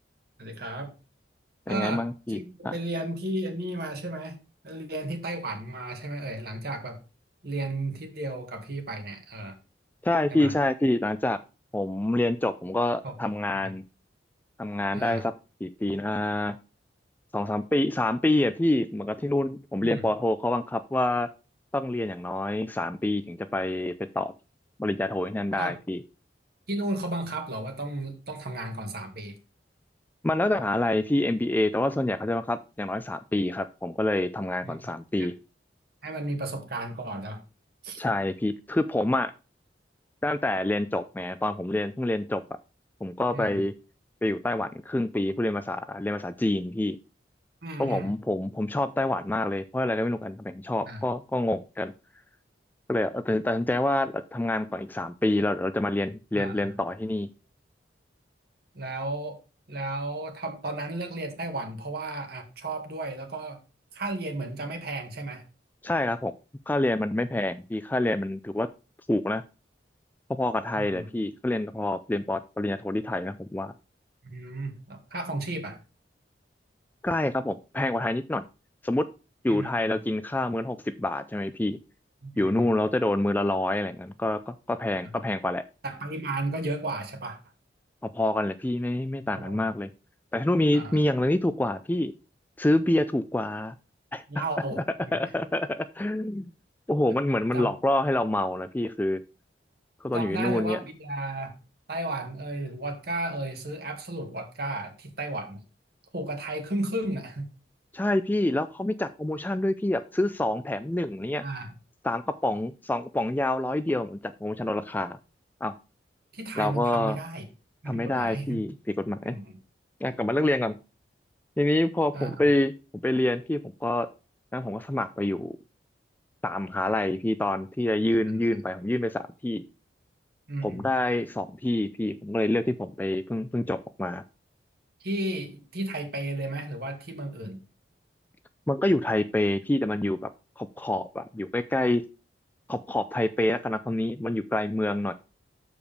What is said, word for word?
สวัสดีครับเป็นไงบ้างพี่ที่อ่ะไปเรียนที่อันนี้มาใช่ไหมเรียนที่ไต้หวันมาใช่ไหมเอ่ยหลังจากแบบเรียนที่เดียวกับพี่ไปเนี่ยเออใช่ใช่ไหมพี่ใช่พี่หลังจากผมเรียนจบผมก็โอ้โหทำงานทำงานได้สักเออกี่ปีนะสองสามปีสามปีอ่ะพี่เหมือนกับที่นู่นผมเรียนปอโทอืมเขาบังคับว่าต้องเรียนอย่างน้อยสามปีถึงจะไปไปต่อปริญญาโทที่นั่นได้อ้าวพี่ ที่นู่นเขาบังคับเหรอว่าต้องต้องทำงานก่อนสามปีมันแล้วแต่มหาลัยพี่ เอ็ม บี เอ แต่ว่าส่วนใหญ่เขาจะบังคับอย่างน้อยสามปีครับผมก็เลยทำงานก่อนสามปี ให้มันมีประสบการณ์ก่อนเนาะใช่พี่คือผมอ่ะตั้งแต่เรียนจบแหมตอนผมเรียนเพิ่งเรียนจบอ่ะผมก็ไปอืมไปอยู่ไต้หวันครึ่งปีเพื่อเรียนภาษาเรียนภาษาจีนพี่เพราะผอืมอืมมผมผมชอบไต้หวันมากเลยเพราะอะไรก็ไม่รู้กันทำไมถึงชอบก็อ่าก็งงกันก็เลยเออตัดตัดสินใจว่าทำงานก่อนอีกสามปีเราเราจะมาเรียนเรียนเรียนต่ออ่าที่นี่ แล้วแล้วทำตอนนั้นเลือกเรียนไต้หวันเพราะว่าอ่ะชอบด้วยแล้วก็ค่าเรียนเหมือนจะไม่แพงใช่ไหมใช่ครับผมค่าเรียนมันไม่แพงพี่ค่าเรียนมันถือว่าถูกนะพอๆกับไทอืมยเลยพี่ก็เรียนพอเรียนปอปริญญาโทที่ไทยนะผมว่าอืมค่าของชีพอ่ะ ใกล้ครับผมแพงกว่าไทยนิดหน่อยสมมติอยู่ไทยเรากินข้าวมื้อหกสิบบาทใช่ไหมพี่อยู่นู่นเราจะโดนมื้อละร้อยอะไรเงี้ยก็ก็ก็แพงก็แพงกว่าแหละแต่ปริมาณก็เยอะกว่าใช่ปะพอๆกันเลยพี่ไม่ไม่ต่างกันมากเลยแต่ที่นู่นมีมีอย่างหอ่านึงที่ถูกกว่าพี่ซื้อเบียร์ถูกกว่า เหล้าอย่างเงี้ย โอ้โหมันเหมือนมันหลอกล่อให้เราเมานะพี่คือคือตอนอยู่ที่จำได้เลยว่านู่นเนี่ย เบียร์ไต้หวันเอยหรือวอดก้าเอยซื้อ Absolute วอดก้าที่ไต้หวันถูกกับไทยครึ่งครึ่งอ่ะใช่พี่แล้วเขาไม่จัดโปรโมชั่นด้วยพี่แบบซื้อสองแถมหนึ่งเนี่ยอ่าสามกระป๋องสองกระป๋องยาวร้อยเดียวมันจัดโปรโมชั่นลดราคาอ้าวที่ไทยมันเราก็ทำไม่ได้มันทำไม่ได้ผิดกฎหมายพี่ผิดกฎหมายอืมงั้นกลับมาเรื่องเรียนก่อนทีนี้พอผมไปอ่าผมไปเรียนพี่ผมก็นั้นผมก็สมัครไปอยู่สามมหาลัยพี่ตอนที่จะยื่นยื่นไปผมยื่นไปสามที่อืมผมได้สองที่พี่ผมก็เลยเลือกที่ผมไปเพิ่งเพิ่งจบออกมา ที่ที่ไทเปเลยไหมหรือว่าที่เมืองอื่นมันก็อยู่ไทเปพี่แต่มันอยู่แบบขอบขอบอะอยู่ใกล้ๆขอบขอบไทเปแล้วกันนะตรงนี้มันอยู่ไกลเมืองหน่อย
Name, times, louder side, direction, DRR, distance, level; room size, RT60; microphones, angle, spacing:
voice 1, 0.4-0.9 1.7-4.4 4.6-7.0 7.4-9.6 10.3-10.5 13.0-13.1 13.5-13.7 14.9-15.3 19.8-20.0 25.5-25.7 26.7-29.4 34.6-34.8 35.2-35.3 36.0-37.4 37.8-38.0 43.3-43.7 47.6-48.1 50.9-51.0 56.3-56.8 58.7-59.4 59.7-63.6 63.9-65.5 70.7-71.1 74.2-75.8 79.5-80.0 82.2-82.7 85.0-85.1 85.8-87.4 89.3-89.7 90.7-91.0 94.3-95.2 97.5-97.7 100.1-101.6 101.9-105.6 106.1-107.5 111.4-111.7 116.3-117.5 117.8-118.6 119.2-119.6 122.1-122.5 128.2-128.3 130.5-130.9 135.0-137.6, right 2 dB, 60° right, 5 dB, 1.7 m, -34 dB
voice 2, 1.7-2.4 10.0-11.4 11.7-13.8 14.6-15.3 15.6-16.6 17.3-21.3 21.7-24.3 24.8-26.0 30.2-35.4 38.0-39.3 40.2-42.4 43.0-43.7 44.2-47.0 47.8-51.9 52.9-57.3 65.8-66.3 66.7-68.7 69.1-69.4 70.3-73.7 77.0-78.4 78.8-79.0 79.4-81.8 82.4-85.6 88.1-89.9 90.3-92.1 92.6-93.7 94.1-94.4 95.1-96.5 96.9-99.2 100.0-100.8 107.9-111.4 112.0-115.2 115.6-115.7 116.6-117.2 117.9-119.3 120.0-120.8 121.6-124.1 124.5-125.6 126.4-129.6 130.6-134.2 138.7-140.2 140.6-142.0 142.7-145.1, left 1 dB, 10° left, 11 dB, 0.3 m, -27 dB
7.0 x 4.9 x 5.2 m, 0.31 s
head